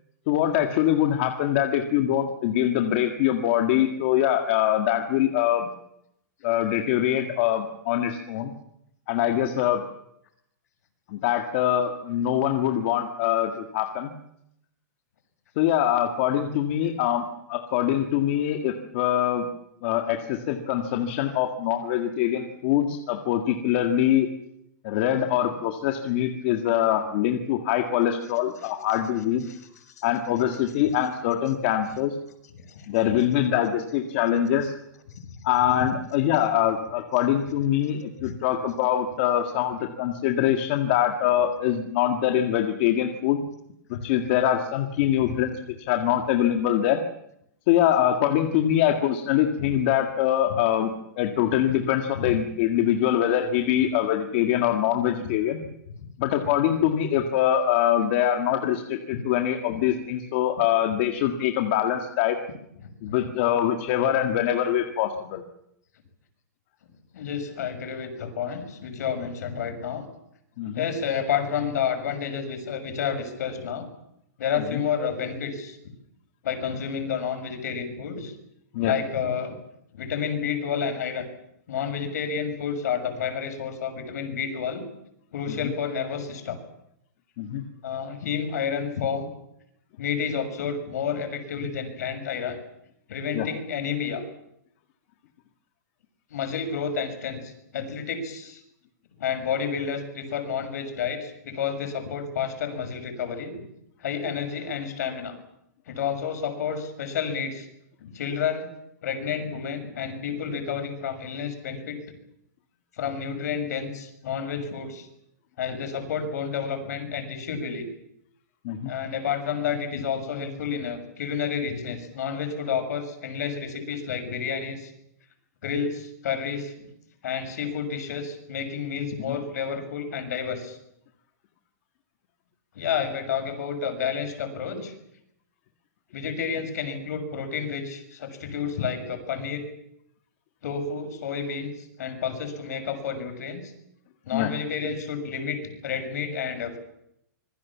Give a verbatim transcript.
So what actually would happen that if you don't give the break to your body, so yeah, uh, that will uh, uh, deteriorate uh, on its own. And I guess uh, that uh, no one would want uh, to happen. So yeah, according to me, um, according to me, if uh, uh, excessive consumption of non-vegetarian foods, uh, particularly red or processed meat, is uh, linked to high cholesterol, uh, heart disease, and obesity, and certain cancers, there will be digestive challenges. And uh, yeah, uh, according to me, if you talk about uh, some of the consideration that uh, is not there in vegetarian food, which is there are some key nutrients which are not available there. So yeah, according to me, I personally think that uh, um, it totally depends on the in- individual whether he be a vegetarian or non-vegetarian. But according to me, if uh, uh, they are not restricted to any of these things, so uh, they should take a balanced diet with uh, whichever and whenever way possible. Yes, I agree with the points which you have mentioned right now. Hmm. Yes, uh, apart from the advantages which, uh, which I have discussed now, there are few Hmm. more uh, benefits by consuming the non-vegetarian foods Yeah. like uh, vitamin B twelve and iron. Non-vegetarian foods are the primary source of vitamin B twelve, crucial Hmm. for nervous system. Hmm. Uh, heme iron form meat is absorbed more effectively than plant iron, Yeah. preventing anemia, muscle growth and strength. Athletics and bodybuilders prefer non-veg diets because they support faster muscle recovery, high energy and stamina. It also supports special needs. Children, pregnant women, and people recovering from illness benefit from nutrient dense non-veg foods as they support bone development and tissue healing. Hmm. And apart from that, it is also helpful in a culinary richness. Non-veg food offers endless recipes like biryanis, grills, curries, and seafood dishes, making meals more flavorful and diverse. Yeah, if I talk about a balanced approach, vegetarians can include protein rich substitutes like uh, paneer, tofu, soybeans, and pulses to make up for nutrients. Non Yeah. vegetarians should limit red meat and uh,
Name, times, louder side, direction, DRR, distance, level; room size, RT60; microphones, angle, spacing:
voice 1, 0.3-5.7 6.4-8.5 9.1-9.8 11.1-14.1 15.6-19.5 19.8-24.3 24.8-29.5 30.0-32.1 32.9-34.7 35.4-43.4 43.9-45.6 45.9-47.0 47.7-55.6 56.2-62.4 63.0-65.4 70.6-70.8 78.7-78.9 85.5-85.7 87.4-87.6 93.3-93.5 118.6-118.9 129.3-129.4 144.3-144.5, left 11 dB, 35° left, 4 dB, 1.9 m, -23 dB
voice 2, 29.4-30.0 32.6-33.2 35.1-35.4 38.2-38.3 43.9-44.1 45.0-45.5 49.6-49.7 51.7-51.8 52.1-52.3 53.7-53.8 56.0-56.1 59.1-59.2 62.8-63.2 67.1-70.1 70.7-73.9 74.4-75.8 76.4-78.3 78.8-79.6 79.9-81.2 81.7-84.9 85.3-86.6 87.8-89.3 90.0-92.6 93.1-94.2 96.3-98.6 99.2-103.6 104.0-105.4 105.9-107.7 108.0-108.7 109.0-112.1 112.9-115.1 115.6-117.9 118.8-124.9 125.6-126.9 127.2-130.8 132.7-134.9 136.1-139.6 140.6-143.7 144.2-146.8, left 7 dB, 60° left, 7 dB, 6.6 m, -30 dB
26.5 x 22.0 x 7.4 m, 0.77 s
supercardioid pair, 170°, 10 cm